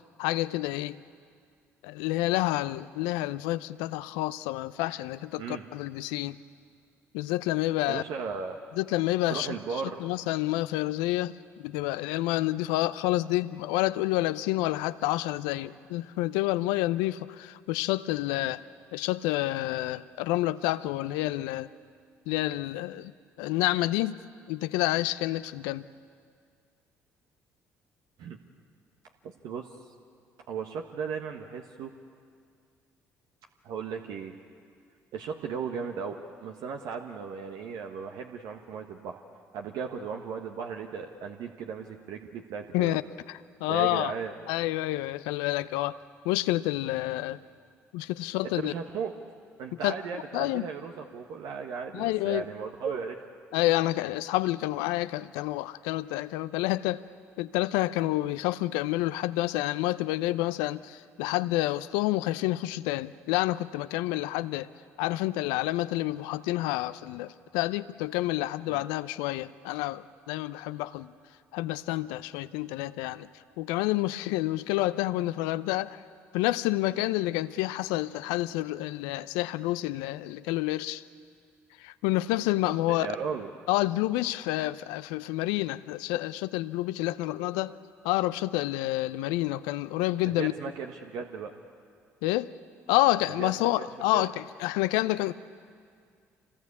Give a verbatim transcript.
حاجة كده إيه اللي هي لها لها الفايبس بتاعتها خاصة، ما ينفعش إنك أنت تقارنها امم بالبسين، بالذات لما يا يبقى باشا، بالذات لما يبقى تروح الش- البار. الشط مثلا مياه فيروزية، بتبقى اللي هي المياه النضيفة خالص دي، ولا تقول لي ولا بسين ولا حتى عشرة زيه بتبقى المياه نضيفة. والشط ال الشط آه، الرملة بتاعته اللي هي ال- اللي هي ال- الناعمة دي، انت كده عايش كأنك في الجنة. بس بص، هو الشط ده دايما بحسه، هقول لك ايه، الشط جو جامد قوي، بس انا ساعات ما يعني ايه ما بحبش اعوم في ميه البحر. قبل كده كنت بعوم في ميه البحر، لقيت قنديل كده مسك في رجلي، طلعت فوق. ده يا اه جدعان، ايوه ايوه، خلي بالك. اه مشكلة ال مشكلة الشط انت ان مش هتموت، انت انت عادي يعني، هتموت. القنديل ايوه هيرقصك وكل حاجه عادي، بس ايوه يعني ايوه الموضوع بيبقى رخم. ايوه. انا ك- اصحابي اللي كانوا معايا كان- كانوا كانوا كانوا ثلاثة. الثلاثة كانوا بيخافوا يكملوا لحد مثلا، يعني المايه تبقى جايبة مثلا لحد وسطهم وخايفين يخشوا تاني. لا انا كنت بكمل لحد، عارف انت العلامات اللي بيبقوا حاطينها في ال- في البتاع دي، كنت بكمل لحد مم. بعدها بشوية. انا دايما بحب اخد بحب استمتع شويتين ثلاثة يعني. وكمان المشكلة المشكلة وقتها كنا في الغردقة، في نفس المكان اللي كان فيه حصلت الحادث الر- السائح الروسي اللي اللي كله القرش. كنا في نفس الم... ما هو يا راجل. اه البلو بيتش في في, في, في مارينا. ش- شاطئ البلو بيتش اللي احنا رحناه ده اقرب شاطئ ل- لمارينا، وكان قريب ده جدا في من اسماك قرش بجد بقى؟ ايه. اه ده ك... في بس هو اسماك قرش اه بجد؟ ك... احنا كان ده كان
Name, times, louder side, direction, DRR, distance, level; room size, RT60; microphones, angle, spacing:
voice 1, 0.2-1.0 1.8-6.4 7.1-8.0 8.8-9.5 10.0-11.3 11.6-18.6 18.9-21.7 22.3-23.1 23.4-24.1 24.5-25.8 42.7-43.0 43.6-44.1 44.5-45.9 46.2-47.4 47.9-48.7 49.8-49.9 50.3-50.7 51.9-52.4 53.5-57.0 57.4-64.7 65.0-71.1 71.5-73.3 73.6-76.0 76.3-81.0 81.8-83.1 83.7-87.8 88.0-90.5 92.2-92.5 92.9-95.3, left 17 dB, 80° left, 14 dB, 0.6 m, -28 dB
voice 2, 7.9-8.6 9.3-10.0 28.2-28.4 29.2-29.7 30.5-31.9 33.6-34.3 35.1-36.2 36.4-39.2 39.5-43.0 43.7-44.3 48.4-49.1 49.6-53.2 68.7-68.9 82.9-83.5 90.2-91.5 93.4-93.9 94.1-94.2, right 6 dB, 70° right, 3 dB, 1.4 m, -36 dB
26.0 x 19.0 x 8.5 m, 2.2 s
hypercardioid pair, 60°, 7 cm